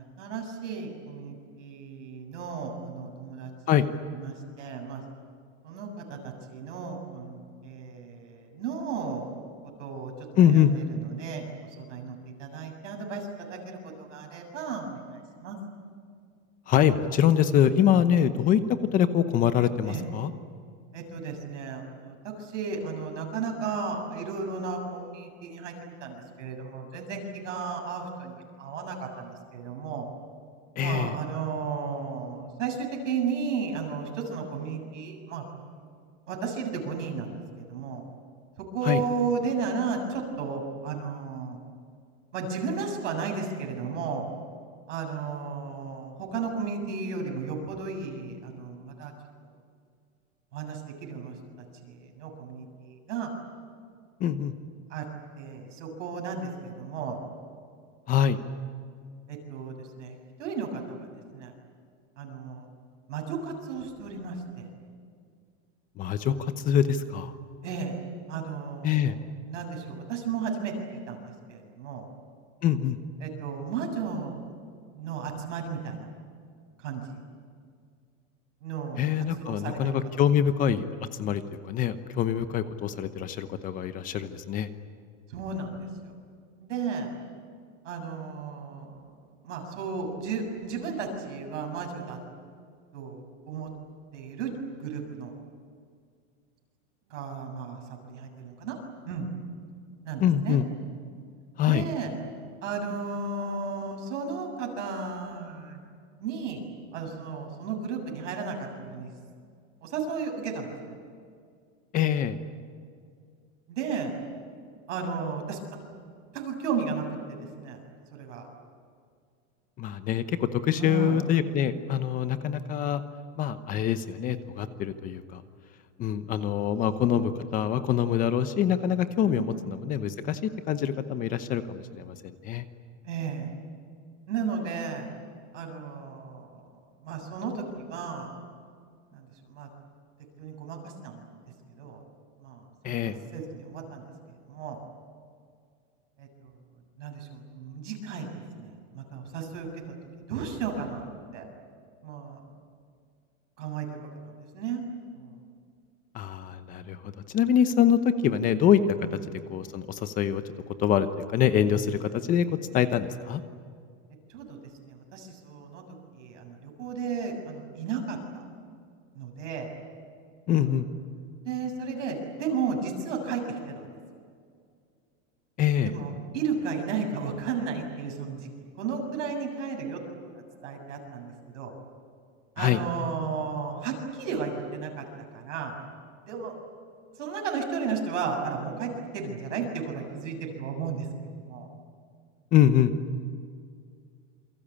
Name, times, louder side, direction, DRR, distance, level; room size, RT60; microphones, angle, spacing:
voice 1, 0.0-3.5 4.1-5.0 5.6-9.3 9.8-11.4 11.8-15.6 19.8-20.1 20.9-30.1 30.8-35.5 35.8-35.9 36.3-37.3 37.7-38.0 38.6-41.6 42.3-44.3 44.9-49.1 50.5-51.4 51.8-53.3 54.9-55.0 55.4-57.2 59.3-61.0 61.3-61.5 62.2-62.7 63.1-64.7 67.6-68.0 68.3-69.2 69.5-72.0 73.2-74.4 74.9-76.1 76.8-77.2 78.6-79.0 79.3-80.0 85.3-86.1 86.6-87.1 87.8-89.1 89.4-92.2 92.9-93.7 94.1-95.3 97.1-98.8 99.0-99.3 100.0-100.6 101.7-102.1 102.6-105.8 106.2-106.6 106.9-109.1 109.8-111.0 113.7-114.1 114.9-115.6 116.3-117.8 118.1-118.5 120.8-121.2 127.0-127.3 127.8-127.9 129.5-129.6 133.0-133.5 134.3-135.1 135.5-136.6 137.0-138.3 139.1-139.7 140.4-141.3 141.7-142.0 142.4-144.0 144.5-144.8 146.2-146.5 147.0-149.8 150.3-151.1 151.3-151.5 152.0-152.4 153.6-154.8 155.1-155.4 159.0-159.2 164.3-165.8 166.1-168.5 169.1-169.7 170.5-170.8 171.4-174.0 175.8-178.5 178.8-180.0 180.6-181.7 182.6-185.0 185.3-185.7 186.3-186.5 187.2-191.7, right 5 dB, 90° right, 3 dB, 7.5 m, -34 dB
voice 2, 10.4-10.7 16.7-18.6 18.9-20.3 30.8-31.1 38.8-39.0 54.2-54.5 58.1-58.4 66.0-67.3 68.8-69.1 72.6-73.0 79.0-80.9 81.2-84.7 100.2-100.6 101.6-101.8 111.9-112.4 119.8-123.0 123.4-125.4 126.0-130.4 130.7-132.6 142.8-143.2 156.1-158.8 159.5-160.4 160.8-162.4 162.7-163.4 170.5-170.9 175.6-175.9 182.6-182.8 192.5-192.9, left 9 dB, 25° left, 11 dB, 0.9 m, -24 dB
28.0 x 24.0 x 8.7 m, 2.2 s
supercardioid pair, 170°, 36 cm